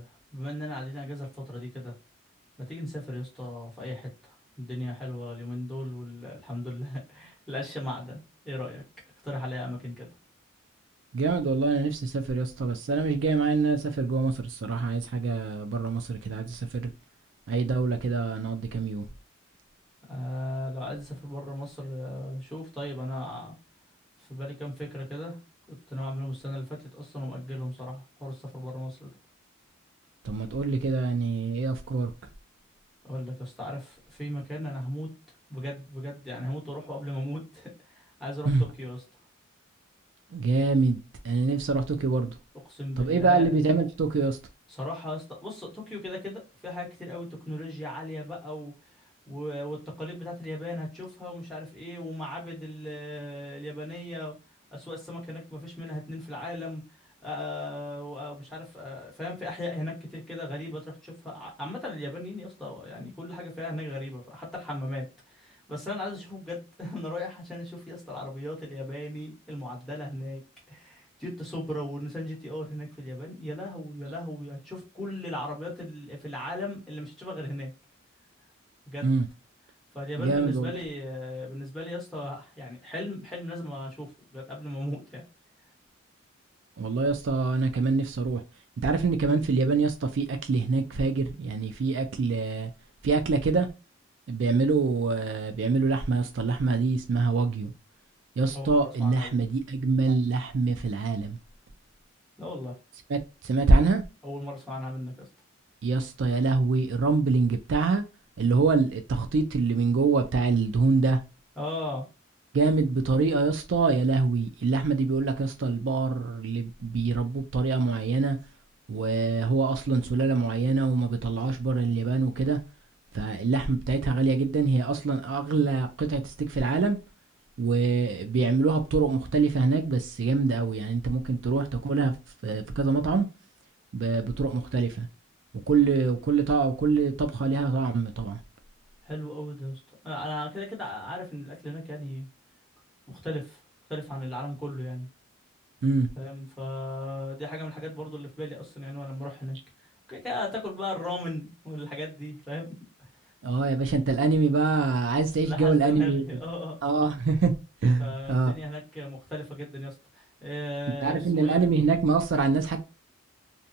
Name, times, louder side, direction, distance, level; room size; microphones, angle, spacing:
voice 1, 0.0-1.9 2.7-8.8 9.2-10.1 20.1-23.5 24.2-25.4 25.7-29.1 33.0-35.1 35.5-39.0 42.7-43.5 44.8-54.3 54.7-56.8 57.2-70.4 70.7-77.7 78.9-79.1 79.9-85.2 98.5-98.7 99.0-99.4 102.4-102.7 104.2-105.3 111.6-112.1 139.0-142.3 143.1-143.6 143.9-145.1 146.1-152.7 155.4-156.8 158.0-161.6, left 1 dB, ahead, 1.1 m, -37 dB
voice 2, 11.1-16.9 17.5-19.0 30.2-32.1 38.5-38.6 40.3-42.3 43.0-44.4 79.0-79.3 80.2-80.7 86.8-88.4 88.8-92.7 93.0-93.7 94.3-97.7 98.4-101.4 103.1-104.0 105.8-108.0 108.4-111.2 112.5-118.4 118.9-122.6 123.1-127.0 127.6-132.1 132.4-133.2 133.9-135.1 135.7-138.4 145.8-146.1 153.4-156.4 156.8-157.5 157.8-158.5 161.0-162.8, right 4 dB, 60° right, 0.4 m, -25 dB
2.6 x 2.2 x 2.6 m
head